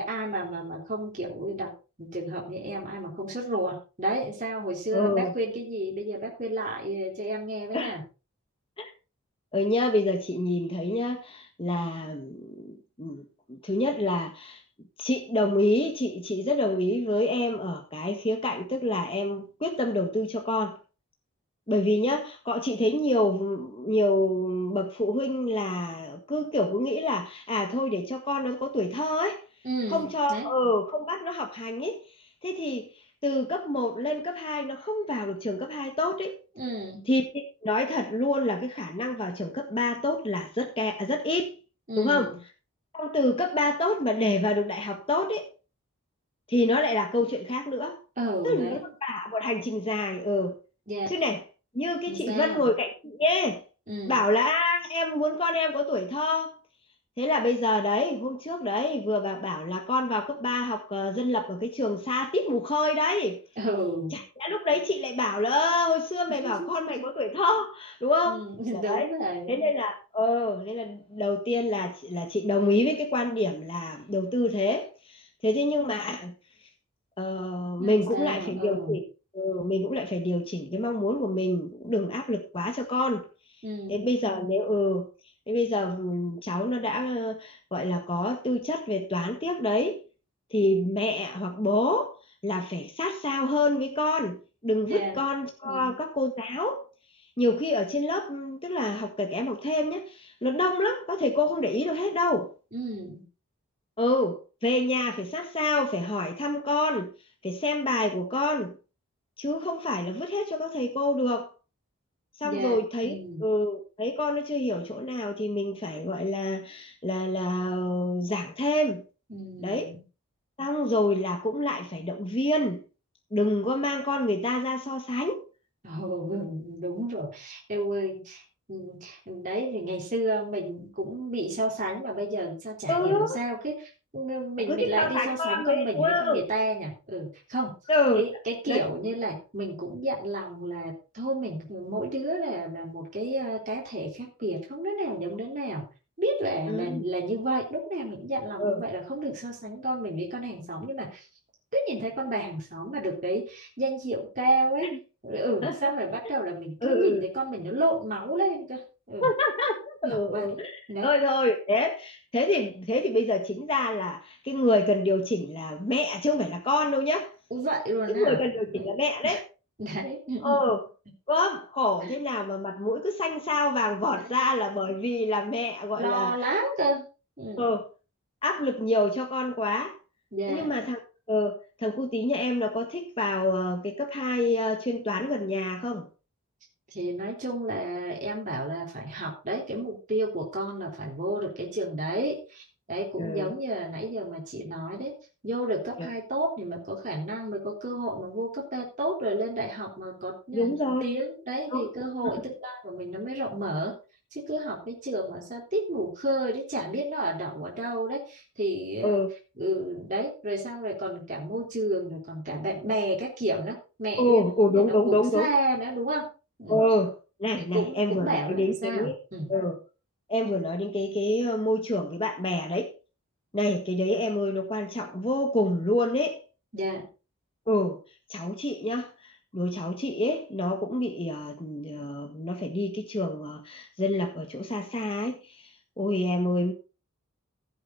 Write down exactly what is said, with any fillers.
ai mà mà mà không kiểu đặt trường hợp như em, ai mà không sốt ruột đấy. Sao hồi xưa bác Ừ. khuyên cái gì, bây giờ bác khuyên lại cho em nghe với nào. Ừ nhá, bây giờ chị nhìn thấy nhá là ừm, thứ nhất là chị đồng ý, chị chị rất đồng ý với em ở cái khía cạnh tức là em quyết tâm đầu tư cho con. Bởi vì nhá, họ chị thấy nhiều nhiều bậc phụ huynh là cứ kiểu cứ nghĩ là à thôi để cho con nó có tuổi thơ ấy, Ừ không cho đấy. ừ, không bắt nó học hành ấy. Thế thì từ cấp một lên cấp hai nó không vào được trường cấp hai tốt ấy, Ừ. thì nói thật luôn là cái khả năng vào trường cấp ba tốt là rất ke à, rất ít, đúng không? Ừ. Xong từ cấp ba tốt mà để vào được đại học tốt ấy, thì nó lại là câu chuyện khác nữa. Tức Ừ là nó đấy. là cả một hành trình dài. Ừ. Dạ. Chứ này, như cái chị Vân ngồi Sao. cạnh chị ấy, Ừ. bảo là "A, em muốn con em có tuổi thơ." Thế là bây giờ đấy, hôm trước đấy vừa bà bảo là con vào cấp ba học ờ, dân lập ở cái trường xa tít mù khơi đấy. Ừ. Chả lẽ lúc đấy chị lại bảo là "Ơ, hồi xưa mày bảo con mày có tuổi thơ, đúng không?" Ừ. Đấy. Đúng Thế rồi. nên là ờ nên là đầu tiên là chị là chị đồng ý với cái quan điểm là đầu tư thế. Thế thế nhưng mà ờ, Nhưng mình cũng lại sao. phải điều Ừ. chỉnh, ừ, mình cũng lại phải điều chỉnh cái mong muốn của mình, cũng đừng áp lực quá cho con. Thế Ừ. bây giờ nếu ừ thế bây giờ ừ, cháu nó đã ờ, gọi là có tư chất về toán tiếc đấy, thì mẹ hoặc bố là phải sát sao hơn với con, đừng vứt Dạ. con cho Ừ. các cô giáo. Nhiều khi ở trên lớp, ừ, tức là học kể cả em học thêm nhé, nó đông lắm, các thầy cô không để ý được hết đâu. Ừ. Ừ, về nhà phải sát sao, phải hỏi thăm con, phải xem bài của con, chứ không phải là vứt hết cho các thầy cô được. Xong Dạ. rồi thấy Ừ. ừ, thấy con nó chưa hiểu chỗ nào thì mình phải gọi là là là giảng thêm. Đấy. Ừ. Xong rồi là cũng lại phải động viên, đừng có mang con người ta ra so sánh. Ồ, đúng rồi em ơi. Ừ, đấy thì ngày xưa mình cũng bị so sánh, mà bây giờ sao chả hiểu Ừ, sao cái mình cứ thích mình so lại đi sánh so sánh con con đấy, mình đúng với con người không? ta nhỉ. Ừ không, Ừ, cái cái đấy. kiểu như là mình cũng dặn lòng là thôi mình mỗi đứa là là một cái ờ, cá thể khác biệt, không đứa nào giống đứa nào, biết là là Ừ, là như vậy, lúc nào mình cũng dặn lòng như ừ, vậy là không được so sánh con mình với con hàng xóm. Nhưng mà cứ nhìn thấy con bà hàng xóm mà được cái danh hiệu cao ấy, ừ xong rồi bắt đầu là mình cứ nhìn ừ, thấy con mình nó lộn máu lên cơ. Ừ kiểu ừ, vậy. ừ. Đấy. Thôi thôi, thế thế thì thế thì bây giờ chính ra là cái người cần điều chỉnh là mẹ chứ không phải là con đâu nhá. Vậy luôn Cái người cần à. điều chỉnh là mẹ đấy. Đấy. Ờ, có khổ thế nào mà mặt mũi cứ xanh xao vàng vọt ra là bởi vì là mẹ gọi Lo là lắng cơ. Ừ. ờ, áp lực nhiều cho con quá. Thế nhưng Dạ. mà thằng ờ, thằng cu tí nhà em nó có thích vào ờ, cái cấp hai ờ, chuyên toán gần nhà không? Thì nói chung là em bảo là phải học đấy, cái mục tiêu của con là phải vô được cái trường đấy. Đấy cũng Ừ, giống như là nãy giờ mà chị nói đấy, vô được cấp ừ, hai tốt thì mới có khả năng, mới có cơ hội mà vô cấp ba tốt, rồi lên đại học mà có ừ, đúng rồi. tiếng đấy Đúng. thì cơ hội tương lai của mình nó mới rộng mở. Chứ cứ học cái trường mà sao tít mù khơi đấy, chả biết nó ở đậu ở đâu đấy thì Ừ, ừ, đấy rồi xong rồi còn cả môi trường, rồi còn cả bạn bè các kiểu nữa, ừ, mẹ đưa ừ, thì đúng nó đúng cũng đúng đúng. xa nữa, đúng không. Ừ. Ừ, này Thì này cũng em vừa cũng bảo nói là đến cái sao. Ừ. ừ, em vừa nói đến cái cái ờ, môi trường với bạn bè đấy. Này cái đấy em ơi, nó quan trọng vô cùng luôn ấy. Dạ. Ừ, cháu chị nhá, đứa cháu chị ấy nó cũng bị ờ, ờ, nó phải đi cái trường ờ, dân lập ở chỗ xa xa ấy. Ôi em ơi,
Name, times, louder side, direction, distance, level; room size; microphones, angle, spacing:
voice 1, 0.0-1.7 2.0-8.0 29.6-30.5 36.6-37.0 41.9-42.4 48.2-48.9 50.9-51.1 52.1-52.7 53.9-54.2 63.6-64.2 66.3-66.7 67.0-67.1 68.3-69.7 77.8-79.0 83.6-84.1 94.9-95.2 95.6-95.9 102.7-103.2 112.4-112.8 113.0-113.5 119.3-120.0 125.8-128.4 128.7-133.7 134.1-137.7 138.1-145.8 146.2-151.2 151.7-154.9 155.2-158.8 159.1-159.3 160.0-160.5 160.9-161.1 167.5-168.4 168.7-169.0 169.2-169.4 169.8-170.7 172.0-172.2 172.9-173.0 174.2-174.3 176.0-177.0 177.4-177.7 180.3-180.7 186.9-192.6 192.9-195.1 195.4-203.9 204.3-209.2 209.6-216.2 216.6-216.9 217.6-219.5 226.7-227.0, right 1 dB, 35° right, 3.7 m, -31 dB
voice 2, 4.9-5.3 7.7-7.9 8.8-8.9 9.5-14.6 15.0-20.8 21.7-29.4 29.9-32.0 32.4-32.9 33.2-36.4 37.1-41.5 42.0-42.3 42.9-45.5 46.5-48.0 48.4-50.6 51.1-51.4 51.7-53.6 54.1-56.6 57.2-63.4 64.1-68.4 68.7-69.1 69.5-76.3 77.2-79.0 79.3-83.2 83.9-85.1 85.5-90.0 90.5-92.1 92.4-94.4 94.6-96.8 97.4-102.5 104.0-107.1 107.4-108.7 109.4-111.5 112.4-113.1 113.4-119.0 119.6-119.9 120.6-122.8 123.3-125.4 132.9-133.4 134.7-136.5 137.9-138.2 138.7-138.8 146.7-147.0 148.6-148.8 154.8-154.9 155.6-155.7 156.8-157.2 159.2-160.8 161.0-167.3 168.1-169.4 170.4-170.8 171.3-176.3 177.6-177.8 178.4-179.9 180.5-181.0 181.3-186.1 193.2-193.5 196.0-196.1 200.5-201.1 201.7-201.9 202.2-202.3 209.0-209.3 214.2-215.5 216.7-217.1 217.4-219.2 219.5-219.8 220.3-222.9 223.5-226.4 227.7-228.0 228.3-235.4 236.0-236.7, left 2 dB, 25° left, 1.5 m, -27 dB
15.5 x 8.1 x 4.0 m
head